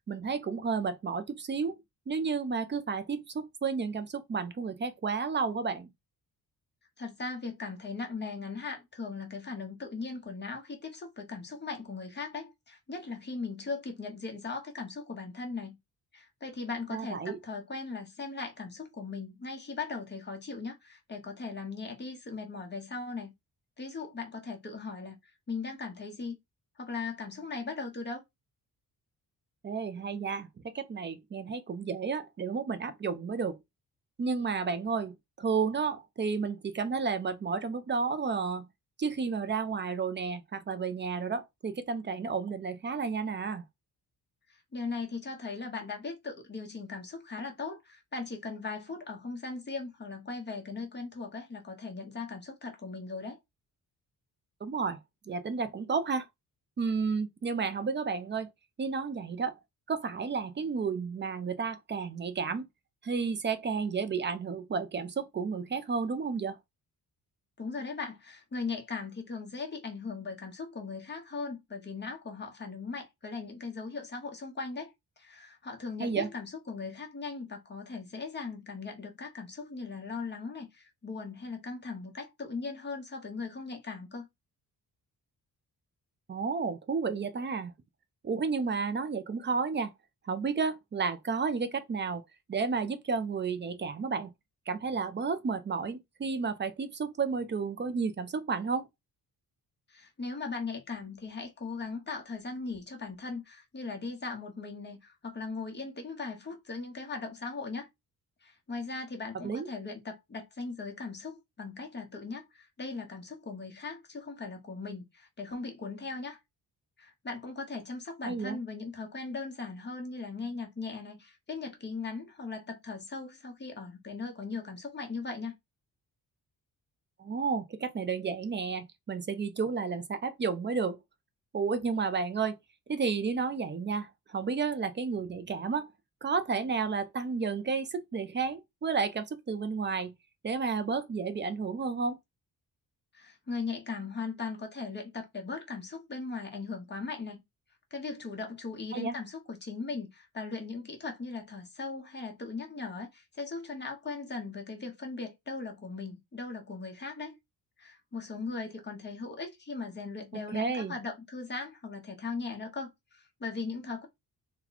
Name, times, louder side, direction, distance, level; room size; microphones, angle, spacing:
voice 1, 0.1-1.7 2.1-5.9 16.9-17.4 29.6-30.5 30.7-33.6 34.2-38.7 39.0-43.6 54.6-55.0 55.3-56.3 56.8-58.5 58.8-59.5 59.9-62.6 63.0-66.6 76.0-76.3 86.3-87.7 88.2-89.9 90.2-92.2 92.5-94.3 94.7-98.9 109.4-109.7 118.2-118.6 127.2-131.0 131.5-132.6 132.9-135.9 136.2-140.1 140.4-142.2 148.9-149.1 160.5-160.9, right 5 dB, 30° right, 0.4 m, -32 dB
voice 2, 7.0-15.8 16.1-23.3 23.8-25.2 25.5-26.3 26.8-28.2 44.5-53.4 67.6-84.3 99.9-107.9 108.4-116.4 117.0-125.5 143.1-147.4 147.9-157.4 157.8-164.1, left 4 dB, 25° left, 1.0 m, -39 dB
3.0 x 2.2 x 3.9 m
wide cardioid pair, 135°, 39 cm